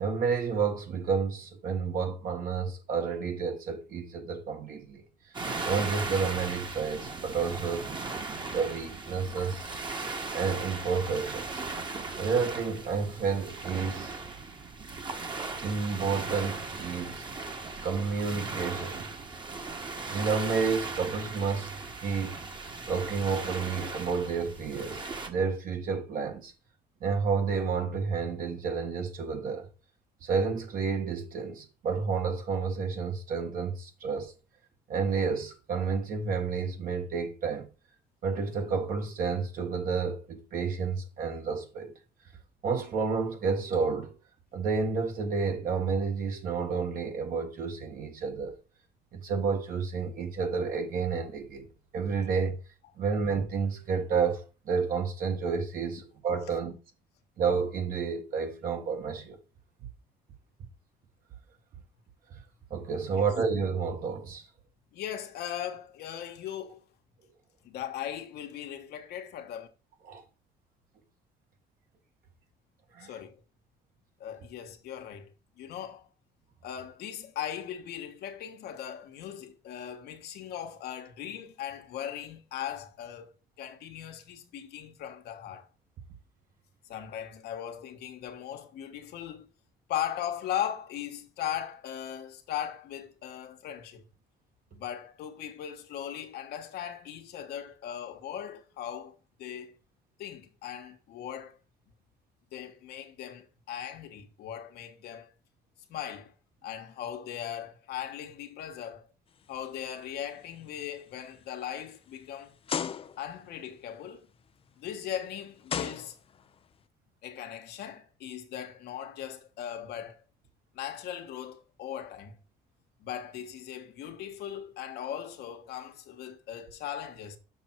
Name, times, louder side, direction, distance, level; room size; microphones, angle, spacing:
voice 1, 0.0-5.0 5.6-8.3 8.5-9.7 10.3-11.6 12.2-14.2 15.6-17.3 17.8-19.1 20.1-22.4 22.9-26.5 27.0-29.7 30.2-34.3 34.9-37.7 38.2-41.9 42.6-44.1 44.5-48.6 49.1-51.7 51.9-52.6 53.0-56.8 57.4-59.4 62.7-64.4 70.1-70.2 72.9-73.1, right 5 dB, 55° right, 1.6 m, -30 dB
sound 1, 5.3-25.3, right 3 dB, 30° right, 1.3 m, -38 dB
voice 2, 64.9-66.8 67.6-69.7 73.0-73.4 74.2-75.3 75.6-76.1 76.6-83.3 83.6-85.7 86.9-89.5 89.9-94.0 94.7-99.7 100.2-101.6 102.5-105.3 105.9-106.3 106.6-109.1 109.5-112.6 113.2-114.3 114.8-116.2 117.2-120.2 120.7-122.4 123.0-127.4, left 10 dB, 70° left, 1.3 m, -38 dB
sound 2, 109.5-109.8 110.3-110.5 111.2-111.3 112.7-113.4 114.9-115.0 115.7-116.6, left 8 dB, 35° left, 0.5 m, -34 dB
6.7 x 5.4 x 4.5 m
cardioid pair, 110°, 17 cm